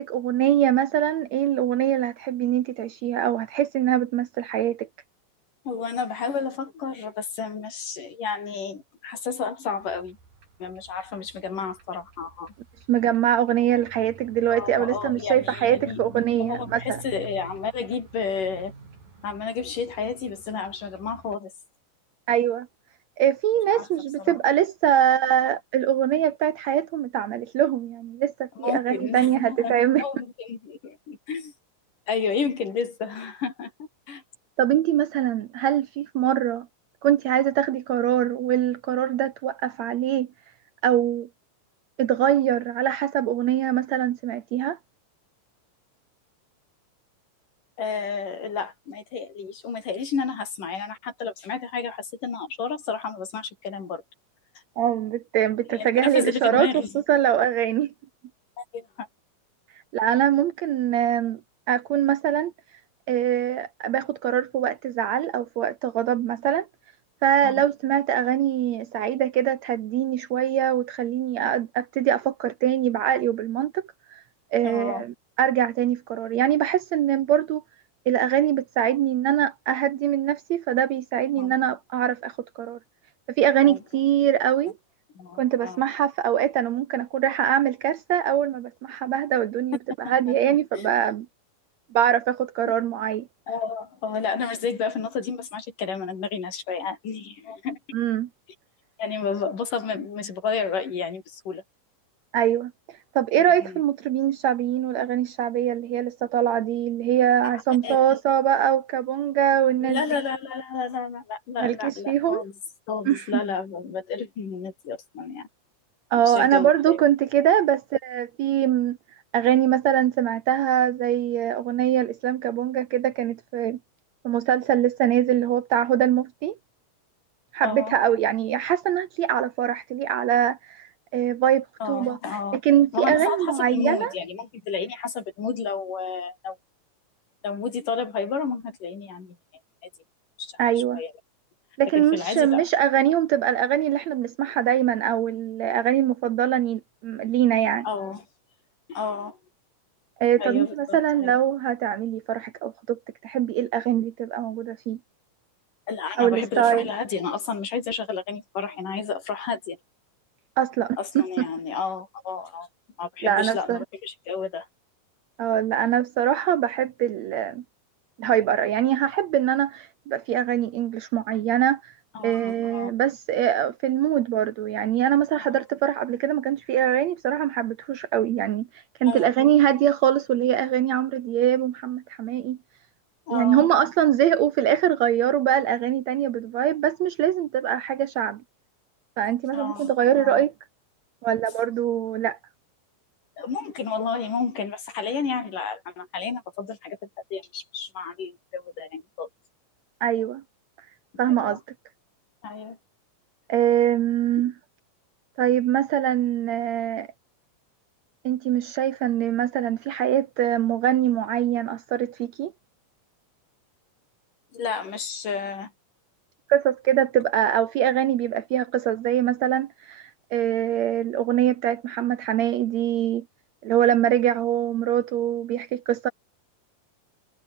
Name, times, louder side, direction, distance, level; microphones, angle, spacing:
voice 1, 0.0-4.9 12.9-17.0 22.3-22.7 23.2-30.0 34.6-36.7 37.0-40.3 40.8-41.3 42.0-44.8 54.8-56.7 57.1-57.9 59.9-61.4 61.7-62.5 63.1-66.7 67.2-73.8 74.1-74.2 74.5-77.6 78.1-82.8 83.4-84.7 85.4-91.3 91.9-93.3 97.9-98.3 102.3-102.7 103.2-110.0 111.6-112.4 113.1-113.2 116.1-119.0 119.3-123.8 124.2-126.6 127.5-132.2 132.5-134.1 140.6-141.0 141.8-147.9 150.2-155.0 156.2-156.9 160.6-161.5 163.2-163.8 165.4-167.6 168.2-171.9 172.2-178.7 179.0-182.6 183.3-188.4 189.2-190.5 191.2-192.4 200.0-200.4 201.2-201.6 203.5-204.5 205.4-207.1 208.3-212.5 216.5-223.2 223.6-226.1, right 11 dB, 65° right, 1.9 m, -23 dB
voice 2, 5.7-10.2 10.6-12.5 14.5-16.0 16.4-18.7 19.2-21.5 23.7-23.9 24.2-24.4 28.6-31.5 32.1-33.7 34.1-34.2 47.8-54.0 55.7-56.9 58.6-59.1 67.4-67.6 74.6-75.0 81.4-81.6 83.6-83.8 85.2-85.8 90.1-90.3 90.7-90.9 93.5-98.0 99.0-101.6 103.4-103.8 107.4-107.5 107.8-108.1 109.8-112.5 112.9-115.5 116.2-117.0 127.6-127.9 131.8-132.6 132.9-136.6 137.4-139.4 140.4-140.5 140.9-141.1 142.0-142.6 147.8-148.2 148.9-149.4 150.4-151.3 155.9-159.8 161.0-162.7 163.0-164.7 172.2-173.0 175.3-175.5 179.0-179.3 183.3-183.7 189.5-190.5 193.4-197.0 197.3-199.3 201.2-201.6 202.4-202.8 214.5-215.7, left 6 dB, 70° left, 5.8 m, -31 dB
sound 1, 9.8-21.4, right 4 dB, 90° right, 8.3 m, -47 dB
omnidirectional pair, 3.9 m